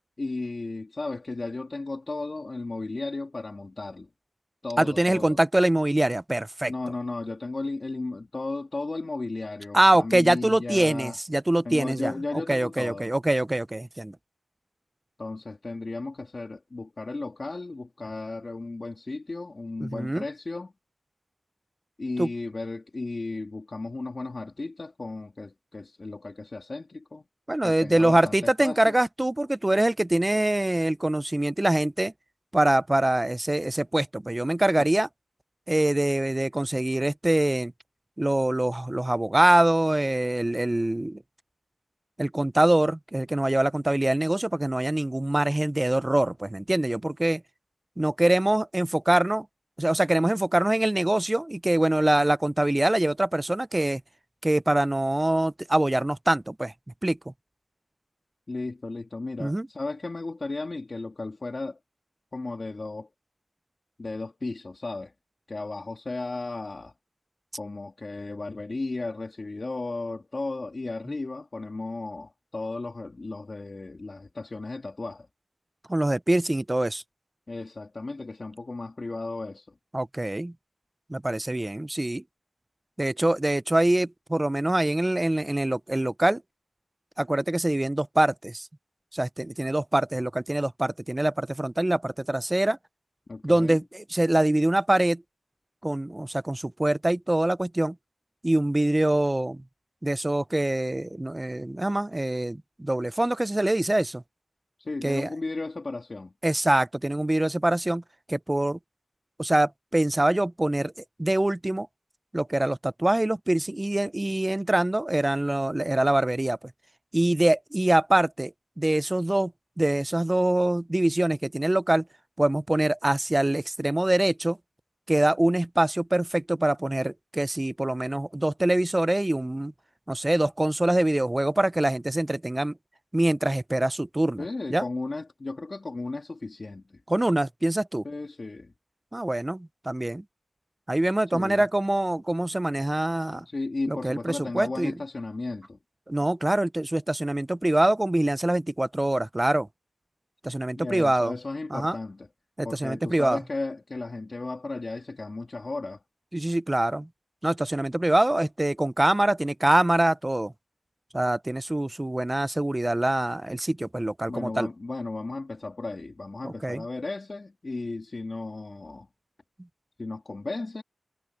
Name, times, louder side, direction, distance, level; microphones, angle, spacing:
voice 1, 0.2-4.1 4.6-5.4 6.7-11.2 11.6-13.1 15.2-20.7 22.0-27.2 27.6-28.9 34.8-34.9 58.5-61.8 62.3-63.1 64.0-65.1 65.5-66.9 67.6-75.3 77.5-79.7 93.3-93.8 104.8-106.3 134.4-137.0 138.0-138.7 141.3-141.7 143.3-145.8 150.7-152.3 152.6-156.0 164.3-169.1 170.0-170.8, left 3 dB, 65° left, 2.7 m, -35 dB
voice 2, 4.8-6.7 9.7-14.1 19.8-20.2 22.2-22.3 27.5-32.1 32.5-35.1 35.7-37.7 38.2-41.2 42.2-47.4 48.0-49.5 49.8-54.0 54.4-56.7 57.0-57.3 59.4-59.7 75.9-77.0 79.9-80.5 81.1-82.2 83.0-86.4 87.2-88.7 89.1-92.8 93.4-95.2 95.8-97.9 98.4-99.6 100.0-104.2 105.0-105.3 106.4-108.0 108.3-108.8 109.4-110.9 111.2-111.9 112.3-116.6 117.1-119.5 119.8-122.0 122.4-124.6 125.1-129.7 130.1-132.7 133.1-134.5 134.7-134.8 137.1-138.0 139.1-140.2 140.9-143.4 143.9-144.9 146.1-149.7 150.4-151.3 151.7-152.0 152.6-153.4 156.3-157.1 157.4-160.5 161.1-164.7 166.4-166.8, right 1 dB, 30° right, 0.7 m, -24 dB
wide cardioid pair, 50°, 0 cm